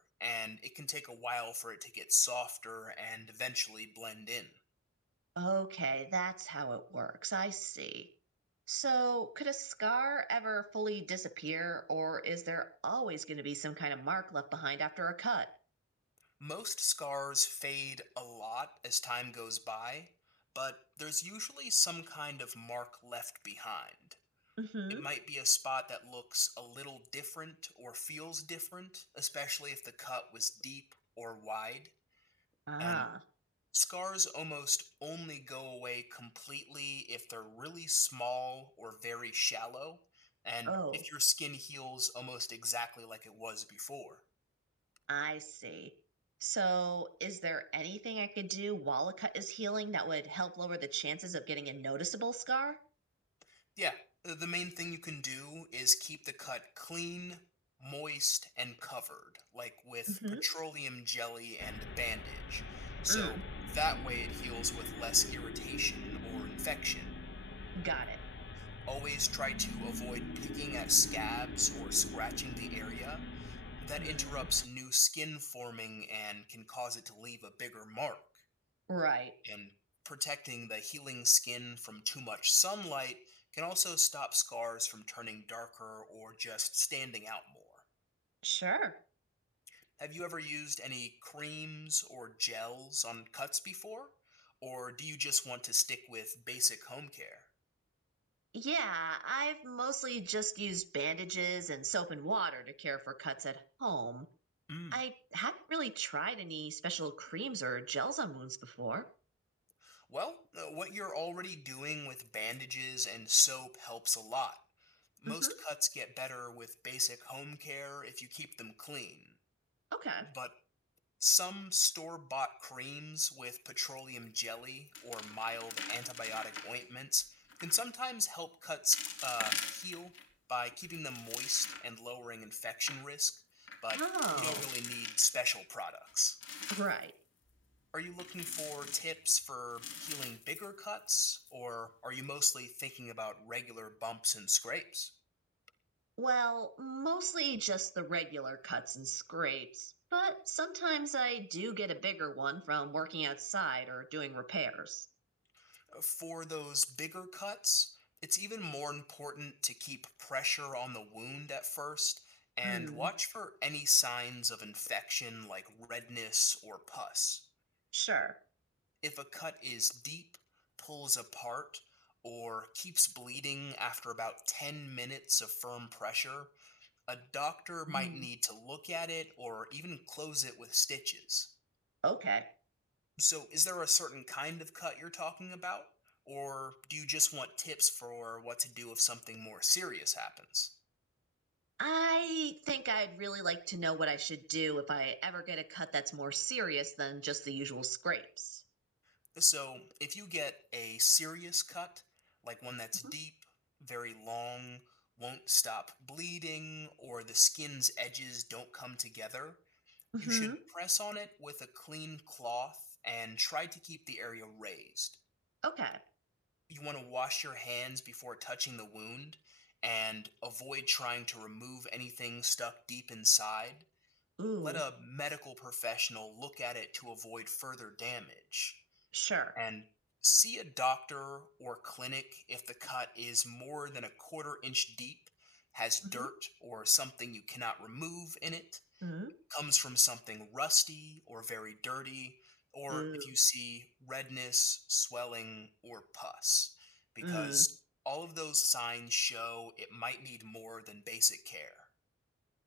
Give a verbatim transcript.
and it can take a while for it to get softer and eventually blend in. Okay, that's how it works. I see. So, could a scar ever fully disappear, or is there always going to be some kind of mark left behind after a cut? Most scars fade a lot as time goes by, but there's usually some kind of mark left behind. It Mm-hmm. might be a spot that looks a little different or feels different, especially if the cut was deep or wide. And Ah, scars almost only go away completely if they're really small or very shallow, and if oh, your skin heals almost exactly like it was before. I see. So, is there anything I could do while a cut is healing that would help lower the chances of getting a noticeable scar? Yeah, uh, the main thing you can do is keep the cut clean, moist, and covered, like with Mm-hmm. petroleum jelly and a bandage. So Mm, that way it heals with less irritation or infection. got it. Always try to avoid picking at scabs or scratching the area. That Mm, interrupts new skin forming and can cause it to leave a bigger mark. right. And protecting the healing skin from too much sunlight can also stop scars from turning darker or just standing out more. Sure. Have you ever used any creams or gels on cuts before? Or do you just want to stick with basic home care? Yeah, I've mostly just used bandages and soap and water to care for cuts at home. Mm. I haven't really tried any special creams or gels on wounds before. Well, uh, what you're already doing with bandages and soap helps a lot. Most Hmm. cuts get better with basic home care if you keep them clean. Okay. But some store bought creams with petroleum jelly or mild antibiotic ointments can sometimes help cuts uh, heal by keeping them moist and lowering infection risk, but you don't Oh, really need special products. right. Are you looking for tips for healing bigger cuts, or are you mostly thinking about regular bumps and scrapes? Well, mostly just the regular cuts and scrapes, but sometimes I do get a bigger one from working outside or doing repairs. For those bigger cuts, it's even more important to keep pressure on the wound at first and Hmm, watch for any signs of infection like redness or pus. sure. If a cut is deep, pulls apart, or keeps bleeding after about ten minutes of firm pressure, a doctor might Hmm, need to look at it or even close it with stitches. okay. So, is there a certain kind of cut you're talking about? Or do you just want tips for what to do if something more serious happens? I think I'd really like to know what I should do if I ever get a cut that's more serious than just the usual scrapes. So, if you get a serious cut, like one that's Mhm. deep, very long, won't stop bleeding, or the skin's edges don't come together, you should Hmm. press on it with a clean cloth and try to keep the area raised. Okay. You want to wash your hands before touching the wound and avoid trying to remove anything stuck deep inside. Let Ooh, a medical professional look at it to avoid further damage. sure. And see a doctor or clinic if the cut is more than a quarter inch deep, has Hmm. dirt or something you cannot remove in it, Hmm. comes from something rusty or very dirty, or if Ooh. you see redness, swelling, or pus, Mm. because all of those signs show it might need more than basic care.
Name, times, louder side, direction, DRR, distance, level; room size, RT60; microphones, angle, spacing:
voice 1, 0.0-4.5 16.4-20.1 20.5-23.9 25.0-30.8 31.2-31.9 32.8-33.0 33.7-44.2 53.5-54.0 54.2-57.4 57.8-59.2 59.5-63.4 63.7-67.2 68.5-78.2 79.4-79.7 80.0-87.8 89.7-97.4 104.7-105.0 109.8-114.6 115.2-119.2 120.2-120.5 121.2-130.1 130.5-134.0 134.3-136.4 137.9-145.1 155.5-157.9 158.3-167.4 169.0-170.2 170.8-171.8 172.2-176.8 177.1-181.5 183.2-185.8 186.3-190.7 199.4-201.9 202.4-203.3 203.8-204.8 205.2-209.5 210.2-215.1 216.7-223.8 224.6-228.7 229.6-229.8 230.2-235.2 235.4-238.6 239.0-239.1 239.5-247.7 248.0-251.9, left 3 dB, 15° left, 12 dB, 1.3 m, -37 dB
voice 2, 5.4-8.1 8.7-15.5 24.6-25.0 32.7-33.2 40.6-41.0 45.1-45.9 46.4-52.8 60.1-60.4 63.1-63.4 67.7-68.2 74.0-74.5 78.9-79.3 88.4-88.9 98.5-104.3 104.9-109.0 115.3-115.5 119.9-120.3 133.9-134.6 136.7-137.1 146.2-155.0 162.6-163.1 167.9-168.3 177.9-178.2 182.0-182.5 191.8-198.6 203.0-203.1 210.1-210.6 215.6-216.0 224.4-224.8 229.1-229.5 236.0-236.3 239.0-239.3 242.9-243.3 247.2-247.6, right 4 dB, 80° right, 13 dB, 1.4 m, -36 dB
sound 1, 61.6-74.7, left 2 dB, 60° left, 0.9 m, -43 dB
Rosary beads picking up and putting down, 124.2-124.5 124.8-126.8 127.5-127.9 128.4-128.5 128.9-130.2 130.7-132.0 132.4-132.5 132.7-133.0 133.7-135.6 136.1-137.0 138.2-139.3 139.7-141.2 141.5-141.6 142.1-142.3, left 7 dB, 90° left, 4.4 m, -43 dB
21.0 x 10.5 x 4.6 m, 0.38 s
head